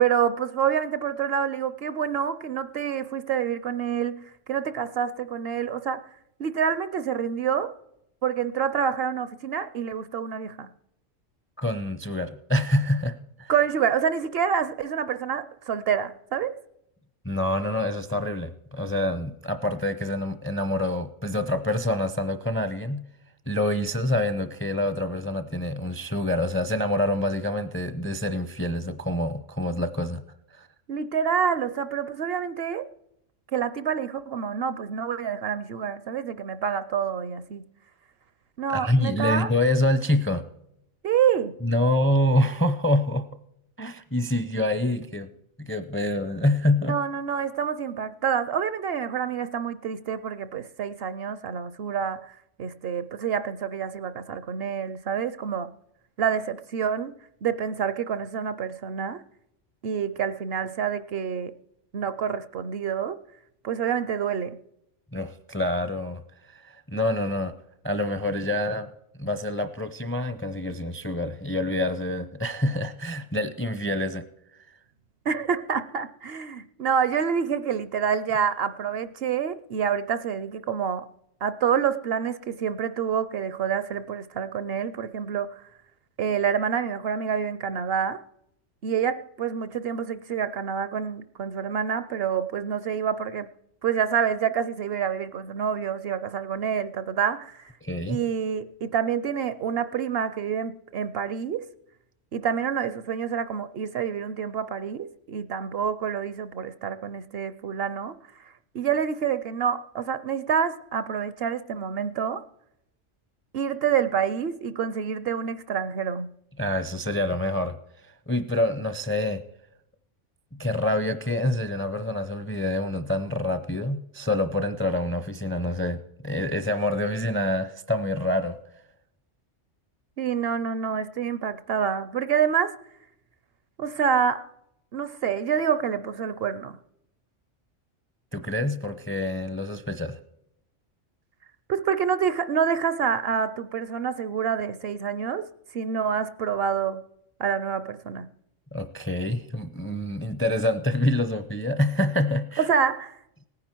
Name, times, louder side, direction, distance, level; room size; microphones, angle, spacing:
voice 1, 0.0-6.0 6.4-7.7 8.2-10.7 13.5-16.6 30.9-32.9 33.5-37.6 38.6-39.5 41.0-41.6 46.9-52.3 52.6-55.7 56.2-57.1 57.4-59.2 59.8-61.5 61.9-63.2 63.6-64.6 75.3-81.1 81.4-85.6 86.2-88.2 88.8-93.5 93.8-97.7 98.1-101.7 102.3-108.1 108.7-112.4 113.5-116.3 130.2-132.7 133.8-134.5 134.9-136.8 141.7-145.5 145.7-147.0 147.4-148.3 152.6-153.2, right 7 dB, 60° right, 0.8 m, -27 dB
voice 2, 11.6-13.5 17.2-23.0 23.5-30.2 30.6-30.7 38.7-40.4 41.6-43.3 43.8-45.3 45.6-47.0 65.1-66.2 66.9-67.5 67.8-68.9 69.2-74.2 97.8-98.2 116.6-117.7 118.3-119.4 120.6-126.0 126.2-128.6 138.3-140.2 148.7-152.7, left 1 dB, 15° left, 0.5 m, -26 dB
17.5 x 9.9 x 4.5 m
omnidirectional pair, 1.3 m